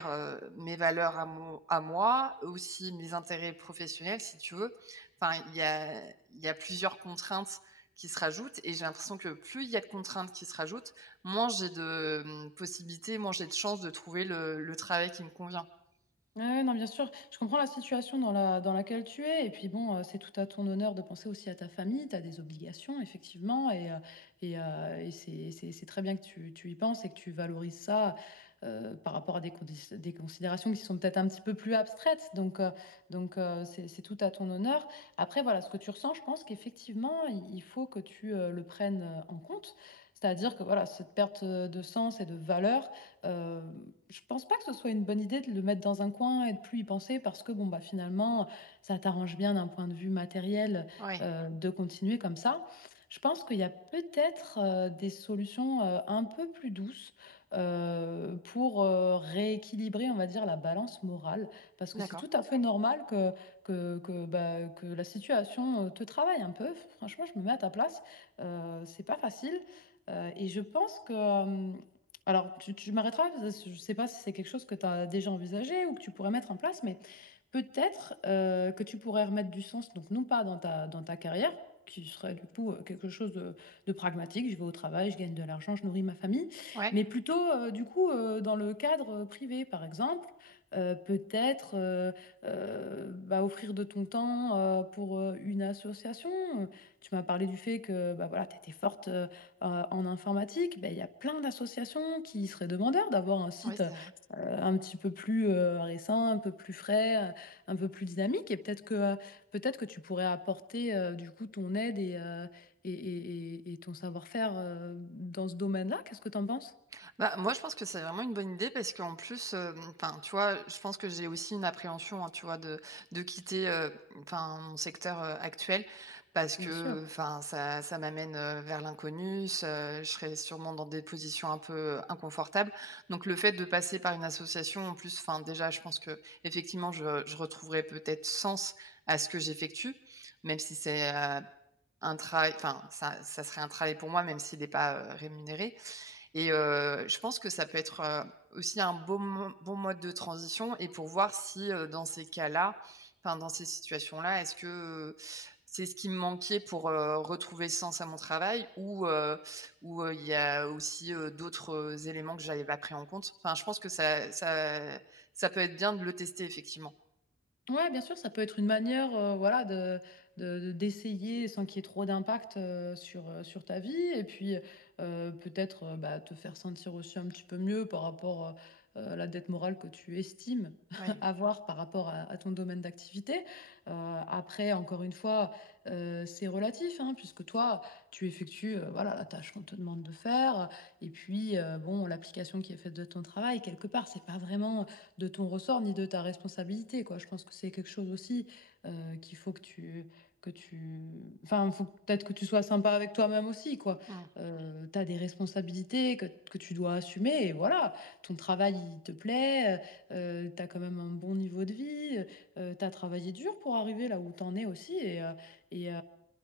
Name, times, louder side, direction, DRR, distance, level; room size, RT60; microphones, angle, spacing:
voice 1, 0.0-15.7 51.0-51.2 61.9-62.2 86.7-86.9 103.6-104.1 116.9-141.5 142.0-166.9 181.0-181.2 204.1-204.3, right 2 dB, 15° right, 12 dB, 0.7 m, -35 dB
voice 2, 16.4-71.8 72.3-81.6 81.9-116.7 126.6-127.0 167.7-200.1 200.5-216.0, left 3 dB, 50° left, 13 dB, 0.8 m, -34 dB
25.5 x 23.5 x 4.8 m, 0.80 s
head